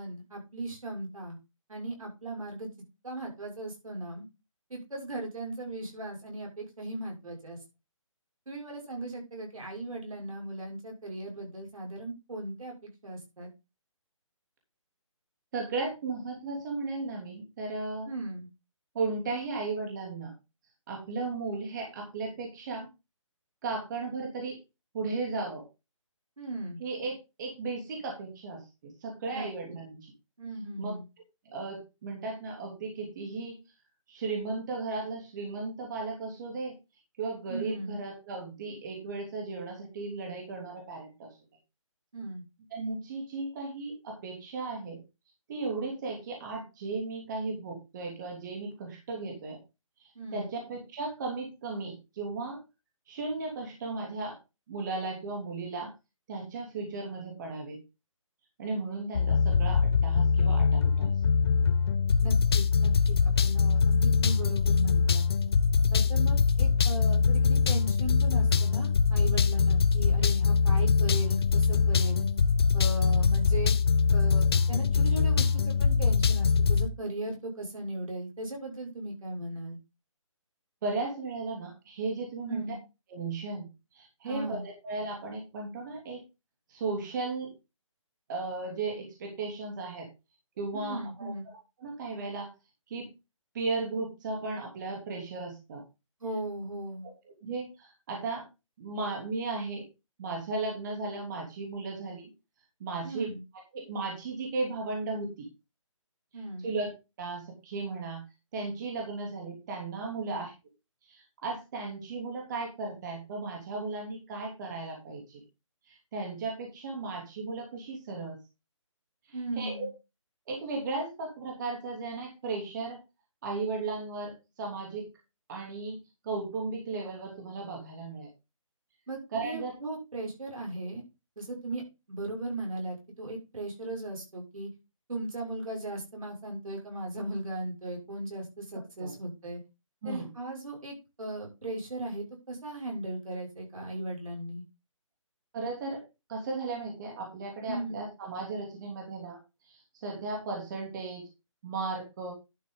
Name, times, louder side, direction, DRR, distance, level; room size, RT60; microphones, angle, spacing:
voice 1, 0.0-1.4 1.7-2.7 3.0-4.3 4.7-7.6 8.5-13.5 18.1-18.5 26.4-26.8 29.3-29.5 30.4-31.0 37.5-38.0 42.1-42.4 50.1-50.5 62.2-65.3 65.9-72.3 72.7-73.7 74.1-79.8 82.5-82.8 84.2-84.6 90.7-91.5 96.2-97.1 103.0-103.4 106.3-106.7 110.2-110.4 119.3-119.9 129.1-131.0 131.4-131.8 132.1-134.7 135.1-139.6 140.0-144.6 147.7-148.0, right 2 dB, 80° right, 1 dB, 6.4 m, -37 dB
voice 2, 15.5-18.1 18.9-20.3 20.9-22.9 23.6-24.6 24.9-25.6 26.8-30.1 30.8-31.0 31.4-33.6 34.1-36.7 37.2-41.3 42.7-45.0 45.5-49.6 50.0-52.6 53.1-54.4 54.7-55.9 56.3-57.8 58.6-61.1 80.8-82.7 83.1-83.7 83.9-86.2 86.7-87.5 88.3-90.1 90.6-91.3 91.8-92.5 92.9-93.1 93.5-95.8 97.4-98.4 98.8-99.8 100.2-102.3 102.8-103.3 103.7-105.5 106.6-106.9 107.2-108.2 108.5-110.5 111.0-115.4 115.9-118.4 119.3-119.9 120.5-123.0 123.4-125.1 125.5-128.3 129.3-129.7 139.0-139.1 140.0-140.3 145.5-146.0 146.3-149.4 149.6-151.2 151.6-152.3, right 3 dB, 35° right, 1 dB, 3.1 m, -35 dB
Acid Jazz Loop - Music Bed, 59.1-76.9, left 5 dB, 50° left, 0.9 m, -23 dB
11.5 x 7.3 x 3.9 m, 0.27 s
hypercardioid pair, 160°, 17 cm